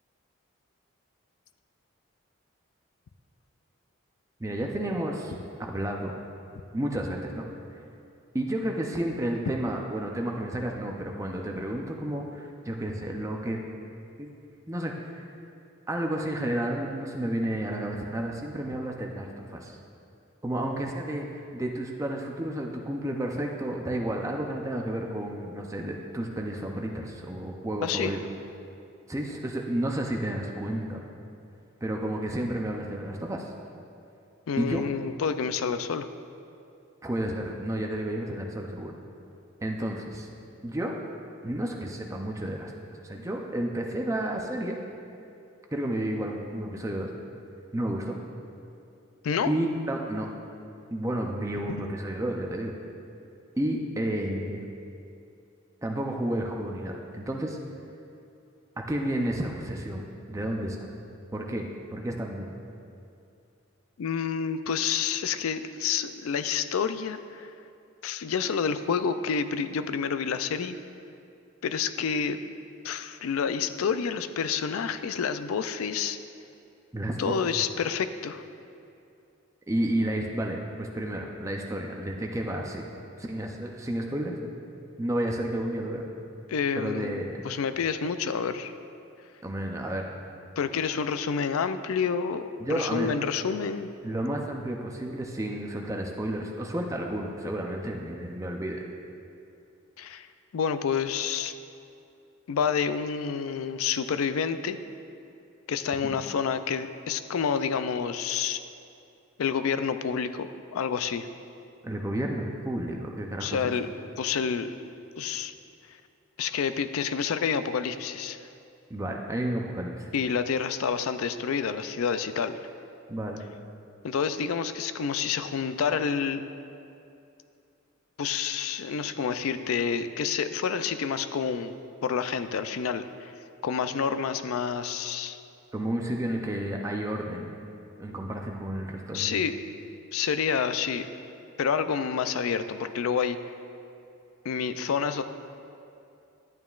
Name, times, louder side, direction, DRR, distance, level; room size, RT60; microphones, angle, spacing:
voice 1, 4.4-5.3 5.6-6.1 6.7-7.4 8.3-13.6 14.2-14.3 14.7-15.3 15.9-19.8 20.4-28.2 29.1-31.0 31.8-33.5 34.6-34.9 37.0-38.9 39.6-40.3 40.6-40.9 41.4-42.7 43.0-44.8 45.7-47.1 47.7-48.2 49.5-50.3 50.9-52.7 53.6-54.6 55.8-57.6 58.9-60.9 61.3-62.5 76.9-77.3 79.7-82.9 83.2-84.5 85.0-86.0 86.8-87.4 89.4-90.1 92.6-93.1 94.0-98.8 106.0-106.2 111.8-113.7 118.9-120.1 123.1-123.4 135.7-137.6 138.0-139.4, right 1 dB, 15° right, 1 dB, 0.5 m, -31 dB
voice 2, 27.8-28.1 34.5-36.1 49.2-49.5 64.0-67.5 68.0-70.8 71.6-72.4 72.8-76.2 77.2-78.4 86.5-88.7 90.6-93.9 100.0-100.3 100.5-101.5 102.5-104.8 105.7-108.6 109.4-111.3 113.4-113.9 114.2-114.7 115.2-115.5 116.4-118.4 120.1-122.6 124.0-126.4 128.2-131.7 132.0-133.3 133.6-135.4 139.1-139.5 140.1-141.1 141.6-143.4 144.4-145.2, left 6 dB, 90° left, 11 dB, 0.4 m, -28 dB
10.5 x 9.1 x 2.4 m, 2.6 s
head